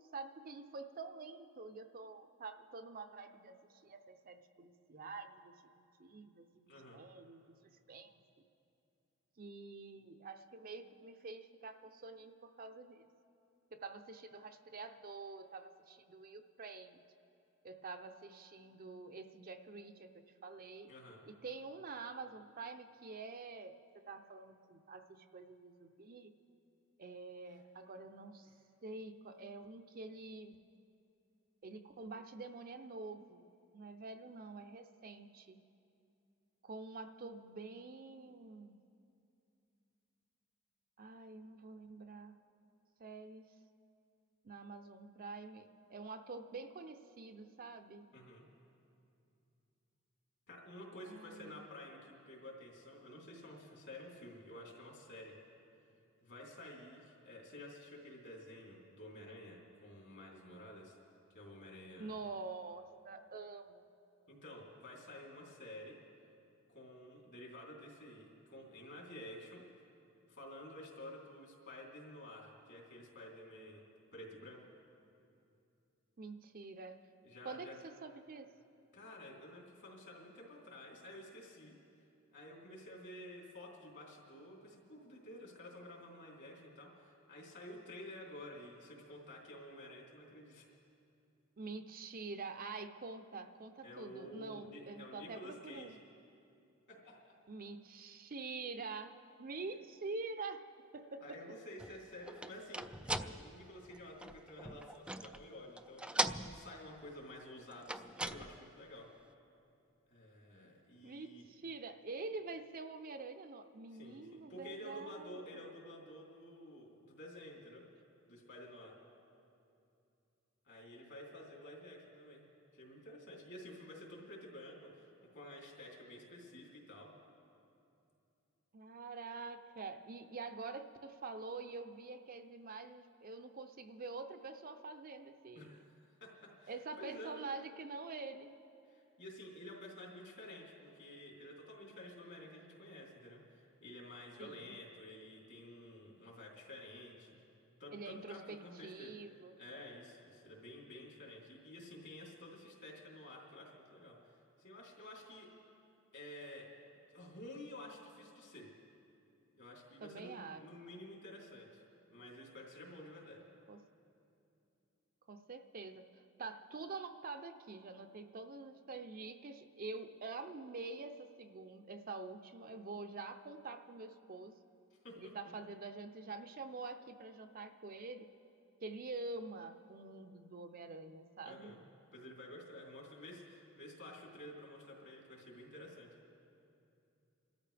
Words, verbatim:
sabe porque ele foi tão lento e eu tô, tá, tô numa vibe de assistir essas séries policiais, investigativas, de Aham. mistério, de suspense, que acho que meio que me fez ficar com soninho por causa disso. Eu tava assistindo o Rastreador, eu tava assistindo Will Friend, eu tava assistindo esse Jack Reacher que eu te falei. E Aham. tem um na Amazon Prime que é. Você tava falando que assiste coisa de zumbi. É, agora eu não sei. qual- É um que ele, ele combate demônio, é novo. Não é velho, não, é recente. Com um ator bem. Ai, eu não vou lembrar. Séries na Amazon Prime. É um ator bem conhecido, sabe? Aham. Cara, uma coisa que vai ser na Prime que pegou atenção, eu não sei se é uma série ou um filme, eu acho que é uma série. Vai sair. É, você já assistiu aquele desenho do Homem-Aranha com o Miles Morales, que é o Homem-Aranha? Nossa, amo. Então, vai sair uma série com derivada desse aí, com, em live action, falando a história do Spider-Noir, que é aquele Spider-Man preto e branco. Mentira. Já, Quando é que já, você soube disso? cara, eu lembro que foi anunciado muito tempo atrás, aí eu esqueci. Aí eu comecei a ver foto de bastidor, pensei, pô, que doideira, os caras estão gravando live action e tal. Aí saiu o trailer agora, e se eu te contar que é um Homem-Aranha, tu não acredita. Mentira. Ai, conta, conta É tudo. o, Não, é eu o tô até Nicolas procurando. Cage. Mentira! Mentira! Aí eu não sei se é sério, mas assim, tipo, o Nicolas Cage é um ator que eu tenho uma relação assim de amor e ódio. Então, quando sai uma coisa mais ousada assim dele, eu acho muito legal. É, e Mentira! Ele vai ser o Homem-Aranha? No... sim, sim. Menino, Porque ele é o dublador, ele é o verdade. dublador do, do desenho, entendeu? Do Spider-Noir. Aí ele vai fazer o live action também. Achei muito interessante. E assim, o filme vai ser todo preto e branco, com a estética bem específica e tal. Caraca! E, e agora que tu falou e eu vi aqui as imagens, eu não consigo ver outra pessoa fazendo esse, essa Pois é. personagem que não ele. E assim, ele é um personagem muito diferente, porque ele é totalmente diferente do Homem-Aranha que a gente conhece, entendeu? Ele é mais Sim. violento, ele tem um- uma vibe diferente, tanto, Ele é tanto por causa do contexto dele. introspectivo. É, isso, isso, ele é bem, bem diferente. E, e, assim, tem essa, toda essa estética no ar que eu acho muito legal. Assim, eu acho, eu acho que é, ruim eu acho difícil de ser. Eu acho que vai ser no, Também no acho. mínimo interessante. Mas eu espero que seja bom de verdade. Com, com certeza. Tá tudo anotado aqui. Já anotei todas estas dicas. Eu amei essa segunda, essa última. Eu vou já apontar para o meu esposo. Ele tá fazendo a janta e já me chamou aqui para jantar com ele, que ele ama o mundo do Homem-Aranha, sabe? Aham. Pois ele vai gostar. Mostra, vê se, vê se tu acha o trailer pra mostrar pra ele, que vai ser bem interessante.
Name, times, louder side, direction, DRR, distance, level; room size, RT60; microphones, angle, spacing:
voice 1, 0.0-3.5 3.8-8.2 9.4-13.1 13.7-17.0 17.6-20.9 21.3-23.7 24.1-26.3 27.0-28.5 28.8-30.5 31.6-33.5 33.7-35.6 36.6-38.8 41.0-42.4 43.0-43.4 44.4-48.1 51.0-51.6 62.0-63.9 76.2-77.0 77.4-78.5 91.6-96.0 97.5-100.7 100.9-101.4 111.0-115.6 128.7-135.8 136.7-138.5 144.4-144.7 147.9-149.5 160.0-160.6 163.7-163.8 165.3-174.5 175.2-178.3 178.8-181.8, right 3 dB, 45° right, 8 dB, 0.6 m, -47 dB
voice 2, 6.7-7.0 20.9-21.2 48.1-48.4 50.5-55.3 56.2-61.0 61.3-62.2 64.3-66.0 66.7-69.6 70.3-73.8 74.1-74.6 77.2-77.8 78.9-81.8 82.3-90.7 93.8-96.0 96.9-97.4 101.2-109.1 110.1-111.5 113.9-117.8 118.3-119.0 120.6-122.4 122.7-127.1 135.5-135.9 136.2-137.5 138.9-147.4 147.8-149.1 149.6-155.5 156.1-156.7 157.1-158.7 159.6-161.8 162.1-163.4 174.9-175.3 181.4-181.8 182.1-186.1, left 1 dB, 60° left, -3 dB, 3.4 m, -51 dB
sound 1, 101.8-105.5 105.8-107.0 107.7-108.7, right 2 dB, 5° right, 0.3 m, -40 dB
29.5 x 13.0 x 3.4 m, 2.6 s
head